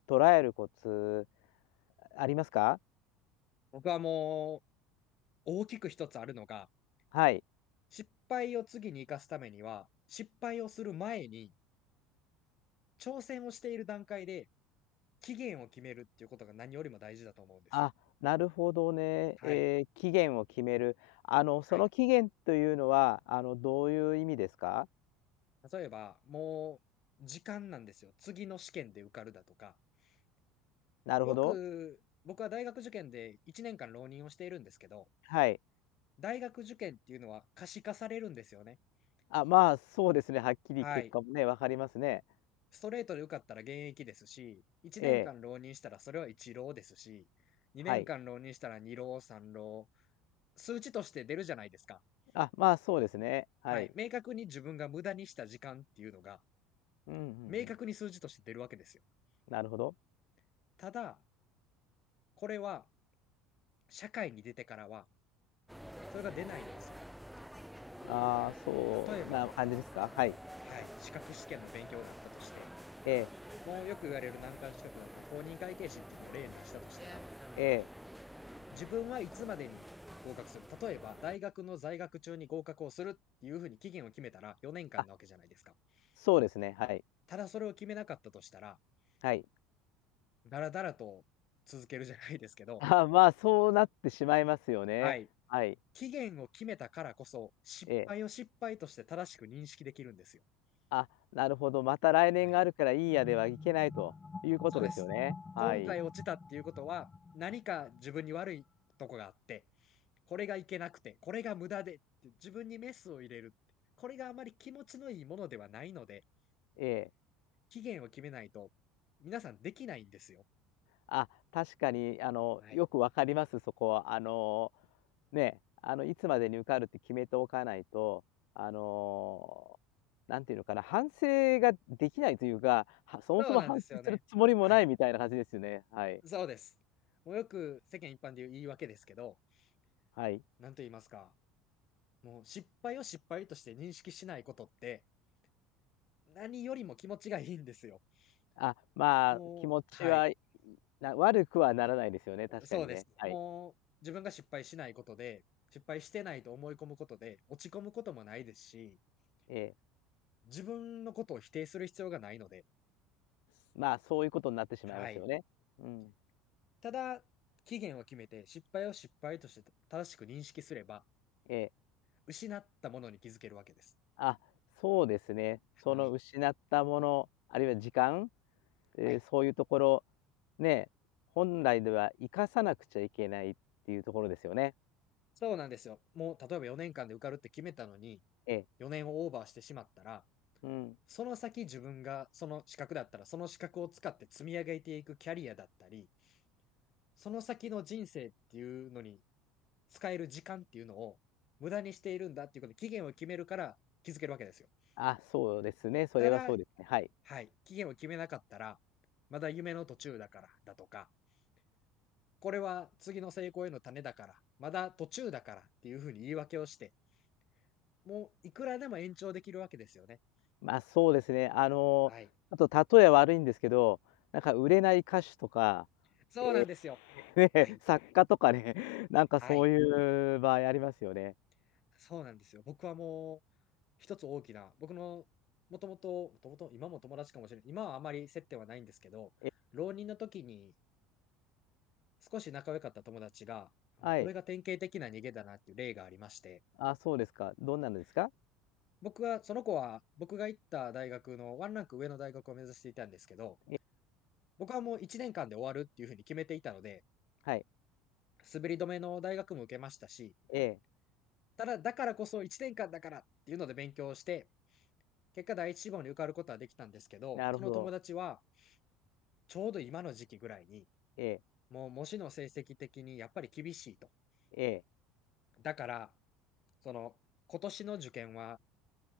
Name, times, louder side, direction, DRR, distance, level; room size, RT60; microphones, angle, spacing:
voice 1, 0.1-1.2 2.1-2.8 7.1-7.4 17.7-17.9 18.2-20.9 21.3-24.9 31.1-31.5 35.2-35.6 39.3-40.8 41.1-42.2 45.0-45.3 47.9-48.0 52.3-53.9 57.1-57.5 59.5-59.9 68.1-70.4 73.1-73.3 77.6-77.9 86.2-87.0 89.2-89.4 92.8-95.1 95.5-95.7 97.9-98.1 100.9-101.1 101.3-104.1 104.4-105.9 116.8-117.1 121.1-121.3 121.5-123.5 123.8-124.7 125.3-125.5 125.8-128.2 128.6-129.6 130.3-133.8 134.1-136.2 140.2-140.4 148.6-150.3 151.0-152.6 152.9-153.3 159.5-159.7 163.8-165.4 165.8-166.1 171.5-171.7 174.2-174.4 174.8-175.6 175.9-177.3 177.5-178.3 179.0-180.0 180.6-180.9 181.4-183.5 183.9-184.7 188.5-188.6 190.6-190.9 205.0-206.6 206.9-207.1 220.6-222.1 222.6-224.0 224.3-225.8 226.4-226.6 227.4-231.3 239.4-239.5 244.0-244.3 246.8-248.3 257.5-257.6 260.5-260.8 267.4-267.9 271.2-271.4 274.6-274.8, left 34 dB, 80° left, 0.5 m, -30 dB
voice 2, 3.7-4.6 5.5-6.7 7.9-11.5 13.0-14.4 15.2-17.6 19.4-19.6 21.7-21.8 25.7-26.8 27.2-29.7 31.2-32.0 32.2-35.0 36.2-38.8 40.8-41.1 42.7-47.2 47.7-49.9 50.6-52.0 53.7-56.4 57.5-59.0 60.8-61.2 62.4-62.8 63.9-65.0 66.1-67.0 68.9-69.5 70.7-72.7 73.7-77.2 78.7-79.8 80.2-83.2 83.4-85.7 87.3-88.8 90.4-91.2 91.7-92.8 95.0-95.3 96.0-100.4 104.7-105.0 105.6-108.6 109.0-109.6 110.3-113.5 114.0-116.2 117.7-118.7 119.2-120.4 122.6-122.8 133.4-134.2 134.6-134.8 136.2-136.7 137.3-139.3 140.6-141.3 142.2-145.0 146.3-148.0 148.2-148.3 149.3-150.2 152.5-153.7 154.0-155.4 155.7-159.0 160.5-162.6 164.9-165.2 166.8-167.2 167.7-169.6 169.9-171.0 172.3-173.8 175.8-176.1 179.0-179.2 185.4-188.2 188.8-190.2 191.1-196.1 197.2-199.2 199.9-201.2 201.6-203.8 204.0-204.7 206.2-206.6 207.3-208.8 209.3-211.1 212.4-216.9 218.0-220.2 222.1-222.3 226.3-227.0 227.6-227.7 229.4-229.6 232.0-233.4 234.1-235.2 235.7-239.3 239.7-240.7 242.3-243.7 244.0-246.6 249.0-253.6 254.6-257.0 258.4-260.3 261.6-264.5 265.4-268.7 269.5-270.8 271.7-274.0 275.6-276.1 276.8-277.1 277.5-278.6, left 11 dB, 40° left, 4.3 m, -43 dB
sound 1, 65.7-81.4, equal, ahead, 2.6 m, -49 dB
sound 2, 103.1-108.4, left 4 dB, 15° left, 2.2 m, -46 dB
open air
cardioid pair, 135°, 0 cm